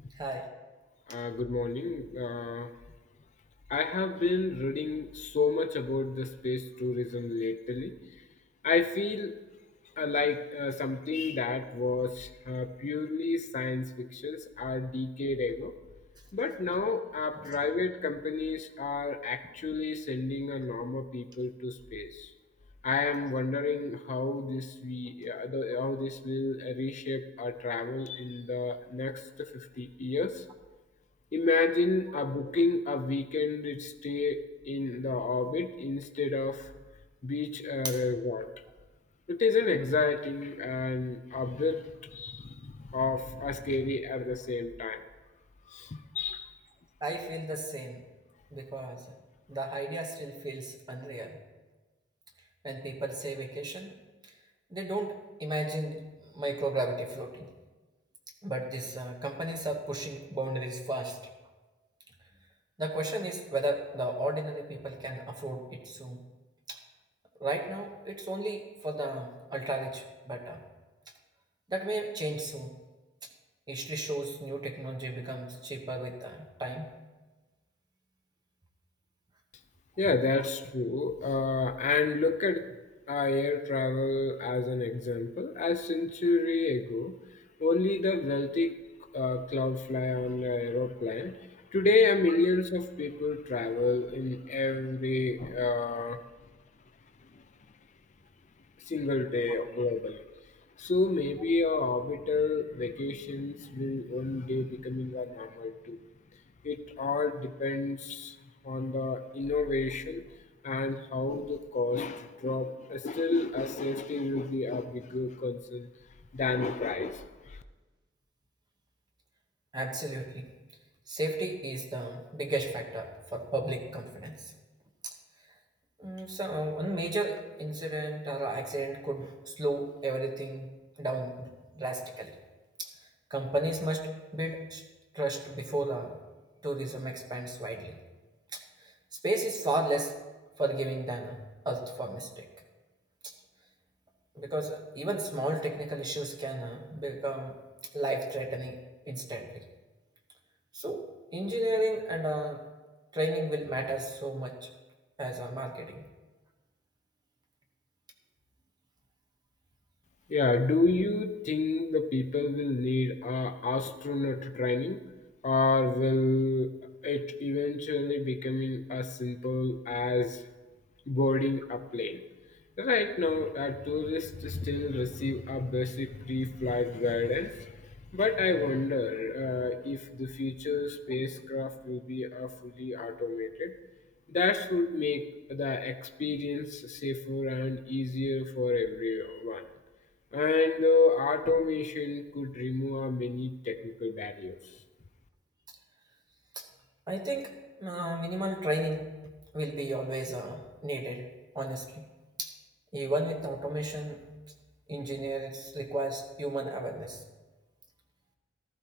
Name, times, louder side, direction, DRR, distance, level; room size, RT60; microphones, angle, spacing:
voice 1, 0.1-0.5 17.4-17.5 32.1-32.2 37.8-38.0 47.0-48.0 48.5-49.0 49.5-51.4 52.6-53.9 54.7-57.5 58.4-61.2 62.8-66.2 66.7-66.8 67.4-70.6 71.7-72.7 73.7-76.9 119.7-120.5 121.1-124.5 125.0-125.1 126.0-130.7 131.0-132.3 132.8-132.9 133.3-134.8 135.1-136.2 136.6-138.0 138.5-138.9 139.2-140.1 140.6-142.5 143.2-143.3 144.3-147.5 147.9-148.8 149.1-149.6 150.7-151.0 151.3-152.6 153.1-154.7 155.2-156.1 196.5-196.6 197.1-197.5 197.8-199.1 199.5-201.2 201.5-202.1 202.4-202.5 202.9-204.2 204.9-207.2, right 1 dB, 20° right, 3 dB, 0.9 m, -34 dB
voice 2, 1.1-2.7 3.7-7.9 8.6-9.3 10.0-15.7 16.3-22.3 22.8-30.4 31.3-36.7 37.2-38.5 39.3-45.0 45.7-46.5 80.0-82.7 83.1-87.1 87.6-88.7 89.1-91.3 91.7-96.2 98.9-100.2 100.8-106.0 106.6-108.3 108.6-110.2 110.6-115.9 116.3-117.2 160.3-165.0 165.4-166.7 167.0-170.4 171.1-172.2 172.8-177.7 178.1-183.7 184.3-185.2 185.5-189.6 190.3-194.6, left 3 dB, 40° left, 9 dB, 0.5 m, -30 dB
14.5 x 13.5 x 2.9 m, 1.2 s
head